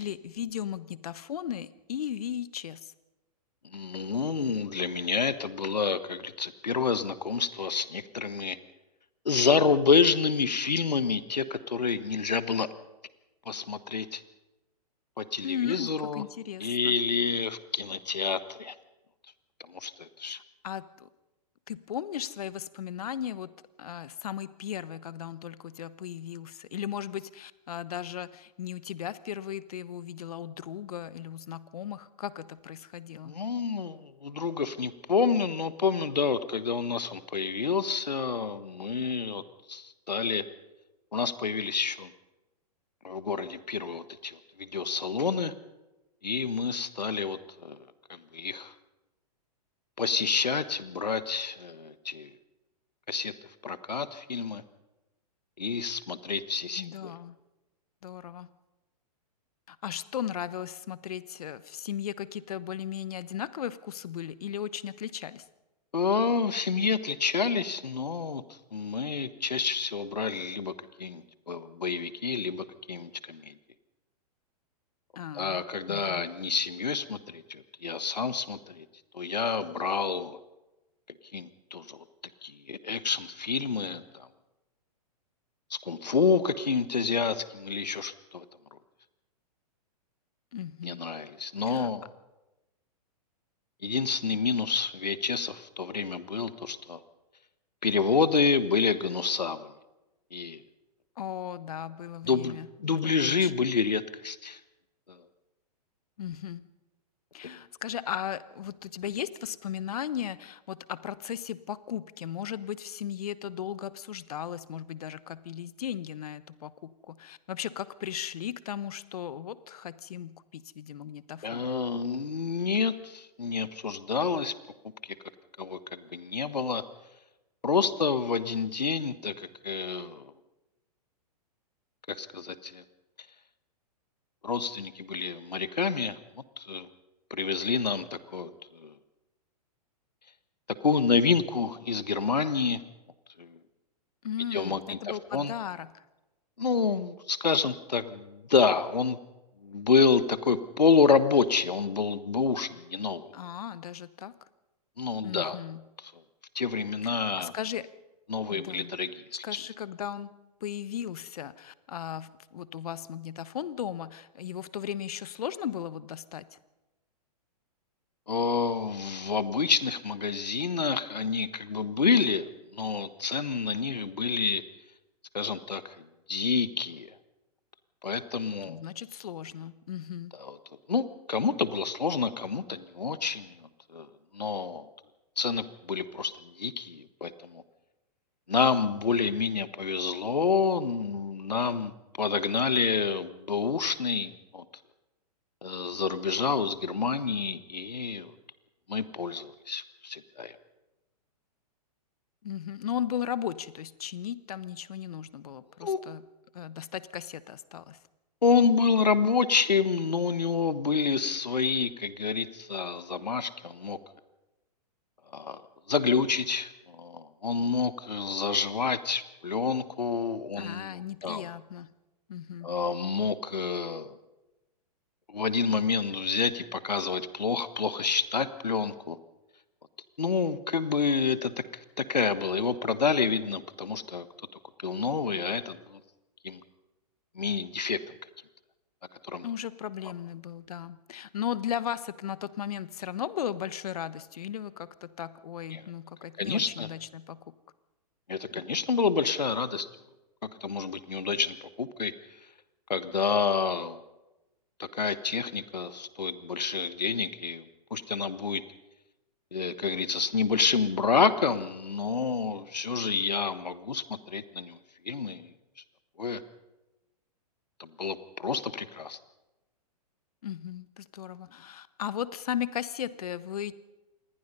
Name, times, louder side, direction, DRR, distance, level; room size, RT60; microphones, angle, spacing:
voice 1, 0.0-2.9 15.4-16.9 20.3-21.1 21.7-23.5 23.8-33.3 56.8-57.3 58.0-58.5 59.7-65.5 75.1-75.6 75.9-76.3 90.5-91.0 91.7-91.9 101.2-102.9 103.2-103.5 106.2-106.6 107.3-121.6 144.2-146.0 153.3-154.3 155.2-155.8 157.0-157.9 158.5-158.9 159.4-160.3 160.6-166.6 178.6-180.3 202.4-206.2 206.5-208.0 220.6-221.9 222.3-222.7 239.4-247.5 248.5-248.7 270.4-273.8, left 10 dB, 65° left, 16 dB, 1.2 m, -36 dB
voice 2, 3.7-8.6 9.2-12.7 13.4-14.2 15.2-16.2 16.6-18.7 19.7-20.4 33.2-39.4 39.7-40.4 41.1-42.1 43.0-45.5 46.2-47.8 48.1-48.7 50.0-52.3 53.1-53.3 53.6-54.6 55.6-57.1 65.9-73.5 75.3-78.8 79.1-80.4 81.3-82.0 82.4-84.3 85.7-88.4 90.8-92.1 93.8-97.0 97.8-99.7 100.3-100.6 102.2-104.6 105.1-105.2 107.4-107.6 121.4-124.5 125.0-125.1 125.6-126.8 127.6-130.3 132.1-132.8 134.4-136.2 136.6-136.9 137.3-138.9 140.8-142.8 143.4-143.6 144.5-145.5 146.6-149.2 149.6-153.3 155.0-155.6 156.5-157.5 158.3-159.6 168.3-174.6 175.3-177.1 178.0-178.8 180.4-180.6 180.9-184.1 184.3-184.9 185.4-187.6 188.5-191.9 192.2-194.6 195.6-198.3 198.9-200.5 205.8-206.0 208.4-214.0 215.3-215.6 215.9-221.5 222.6-224.1 225.3-229.2 230.2-231.6 232.0-234.3 234.8-236.0 236.4-236.6 237.3-238.1 239.2-239.5 245.7-245.8 246.4-246.9 248.3-249.9 250.6-252.1 252.9-254.0 254.8-258.6 259.5-264.8 265.0-265.5 266.2-266.4 267.8-269.2, left 5 dB, 85° left, 13 dB, 1.4 m, -28 dB
27.0 x 20.0 x 5.5 m, 1.0 s
hypercardioid pair, 115°, 21 cm